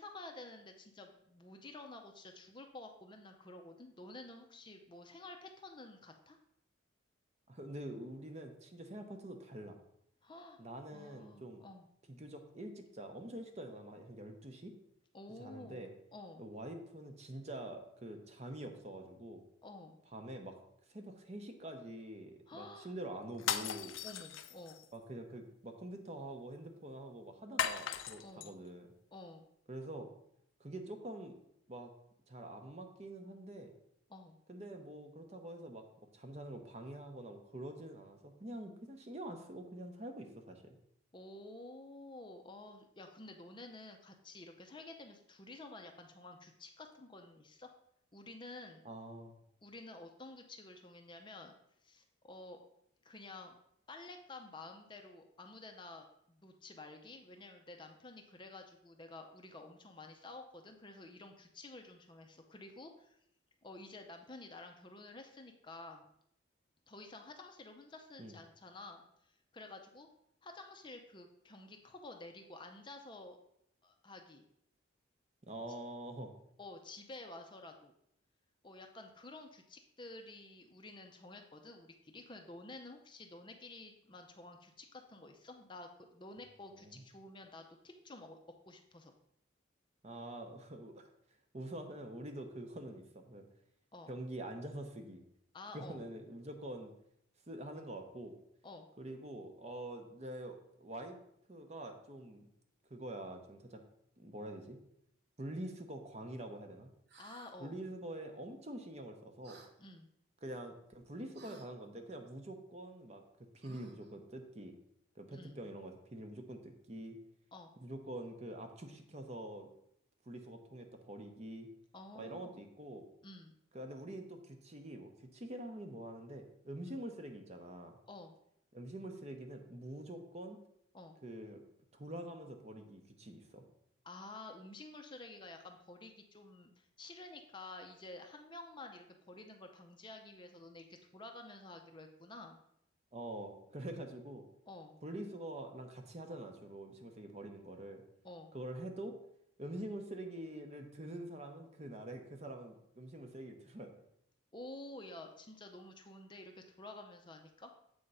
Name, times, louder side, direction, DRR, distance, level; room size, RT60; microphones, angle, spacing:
voice 1, 0.0-6.4 10.2-10.6 10.9-11.9 15.1-16.5 19.6-20.0 22.5-22.9 24.0-24.8 28.2-28.5 29.1-29.5 34.1-34.4 41.1-47.7 48.1-48.8 49.6-51.6 51.8-52.6 53.0-53.6 53.9-63.2 63.6-66.1 66.9-70.1 70.4-73.4 73.8-74.4 76.6-77.9 78.6-88.4 88.7-89.1 93.9-94.1 95.5-96.0 98.6-98.9 107.2-107.8 109.8-110.1 115.3-115.6 117.5-117.7 121.9-122.6 123.2-123.6 126.9-127.0 128.1-128.4 130.9-131.2 134.0-142.6 144.7-145.0 148.2-148.5 154.5-157.7, left 2 dB, 25° left, 4 dB, 0.5 m, -51 dB
voice 2, 7.5-9.8 10.6-11.6 12.1-14.7 15.4-15.9 16.4-19.4 20.1-20.6 20.9-24.0 24.9-28.9 29.7-30.1 30.6-31.4 31.7-31.9 32.3-33.7 34.5-35.9 36.1-40.7 48.8-49.4 68.2-68.4 75.4-76.3 86.7-87.0 90.0-91.1 91.5-93.5 94.1-95.2 95.7-96.9 97.5-98.3 99.0-101.2 101.5-102.5 102.9-103.8 104.2-104.8 105.4-106.9 107.6-109.6 110.4-113.2 113.5-114.7 115.2-117.2 117.8-119.7 120.3-121.7 122.1-123.0 123.7-128.0 128.7-130.6 131.2-131.6 131.9-133.6 143.1-144.4 145.0-148.0 148.5-149.2 149.6-153.9, right 1 dB, 35° right, 5 dB, 0.8 m, -46 dB
sound 1, 23.4-24.9 27.6-28.5, left 8 dB, 75° left, 0.5 m, -37 dB
sound 2, 107.1-107.5 109.4-109.7 111.3-111.7 113.6-114.1, right 2 dB, 55° right, 0.9 m, -55 dB
7.7 x 3.6 x 5.4 m, 0.76 s
head